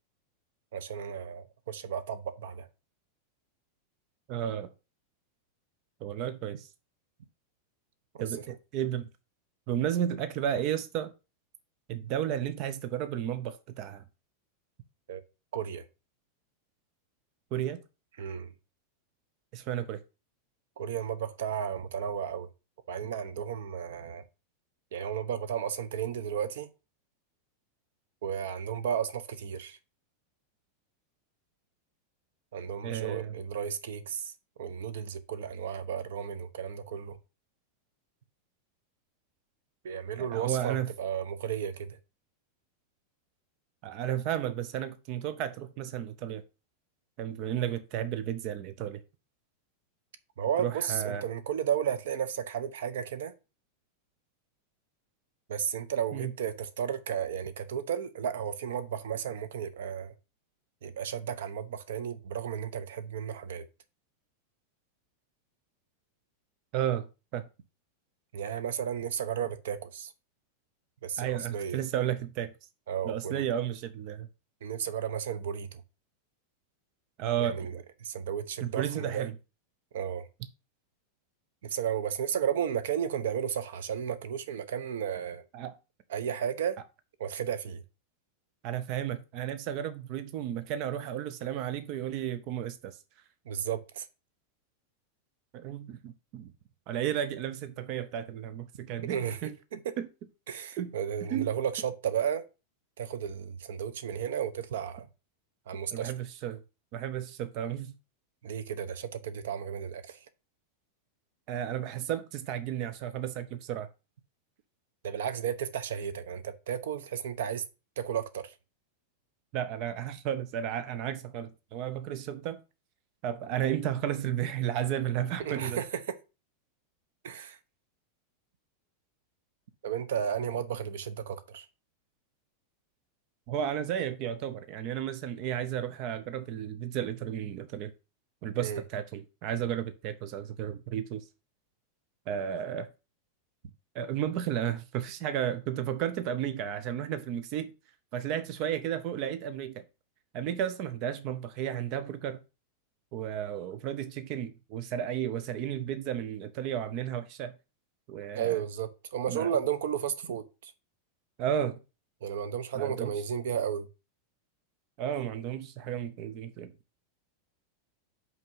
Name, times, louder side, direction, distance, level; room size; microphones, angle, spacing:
voice 1, 0.7-2.7 8.1-8.3 15.1-15.2 15.5-15.8 18.2-18.5 20.8-22.5 22.9-24.2 24.9-26.7 28.2-29.8 32.5-34.3 34.6-37.2 39.8-42.0 50.4-53.3 55.5-60.1 60.8-63.7 68.3-70.1 71.0-71.8 72.9-73.4 74.6-75.8 77.4-77.7 78.0-79.3 79.9-80.3 81.6-85.4 86.1-86.8 87.2-87.8 93.5-94.1 99.0-99.9 100.5-102.4 103.0-105.1 105.7-106.1 108.4-110.2 115.0-117.6 118.0-118.5 125.4-126.2 127.2-127.6 129.8-131.7 138.5-138.8 158.3-160.7 162.2-163.9, right 8 dB, 80° right, 0.9 m, -33 dB
voice 2, 4.3-4.7 6.0-6.7 8.2-9.1 9.7-11.1 11.9-14.0 17.5-17.8 19.5-20.0 32.8-33.3 40.2-40.9 43.8-46.4 47.2-49.0 50.6-51.2 56.1-56.3 66.7-67.1 67.3-67.4 71.2-72.5 73.0-74.3 77.2-77.8 78.6-79.3 85.5-85.7 88.6-93.0 95.5-96.5 96.9-99.5 100.0-100.1 100.8-101.0 101.3-101.5 105.9-106.6 106.9-107.9 111.5-113.9 119.5-122.6 123.2-125.8 133.5-137.9 138.4-141.2 142.3-142.9 143.9-147.7 148.1-149.8 150.3-152.4 153.1-157.5 158.1-158.6 159.3-159.5 161.4-161.8 162.8-163.1 165.0-166.7, right 10 dB, 35° right, 0.6 m, -33 dB
5.5 x 4.6 x 5.5 m
supercardioid pair, 170°, 0 cm